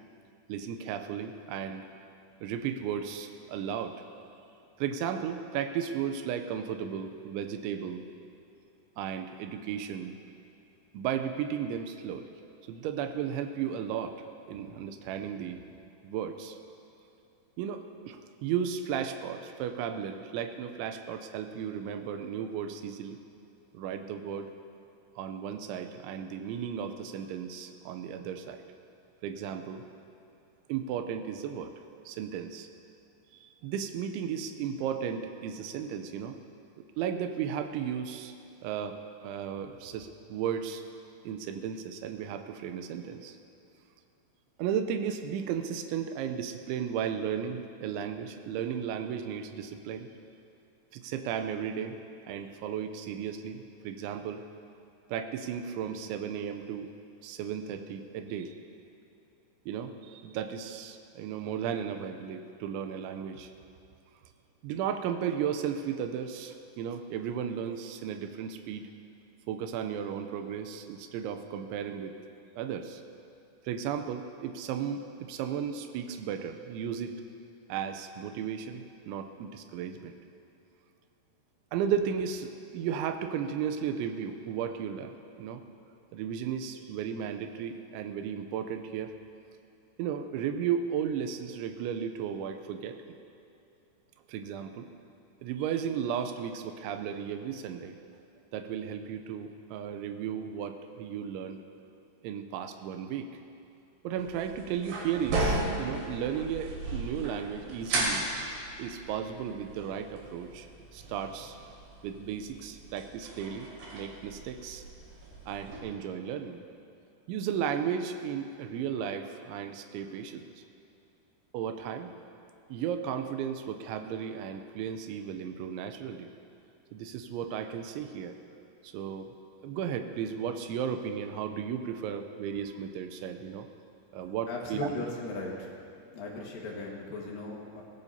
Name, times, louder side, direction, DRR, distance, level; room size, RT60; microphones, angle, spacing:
voice 1, 0.5-1.9 2.4-4.0 4.8-8.0 9.0-10.2 10.9-12.3 12.7-14.1 14.5-15.6 16.0-16.6 17.6-23.2 23.7-24.5 25.2-28.6 29.2-29.8 30.7-31.7 32.1-32.7 33.3-36.4 37.0-38.3 38.6-39.0 39.2-40.8 41.2-43.4 44.6-50.1 50.9-52.0 52.3-54.4 55.1-56.9 57.2-58.6 59.7-63.5 64.6-68.9 69.5-72.1 72.6-73.0 73.6-77.2 77.7-80.2 81.7-85.1 85.4-85.6 86.1-89.1 90.0-93.0 94.3-94.9 95.4-97.9 98.5-101.6 102.2-103.3 104.0-108.3 108.8-110.7 110.9-111.6 112.0-114.8 115.5-116.6 117.3-120.5 121.5-122.1 122.7-126.3 126.9-128.4 128.8-129.3 129.6-133.7 134.1-134.9, right 8 dB, 90° right, 7 dB, 3.1 m, -34 dB
sound 1, 104.1-115.8, right 2 dB, 60° right, 4.4 m, -36 dB
voice 2, 134.5-135.7 136.1-137.8, left 2 dB, 60° left, -2 dB, 3.0 m, -37 dB
22.0 x 16.0 x 2.8 m, 2.8 s
omnidirectional pair, 5.3 m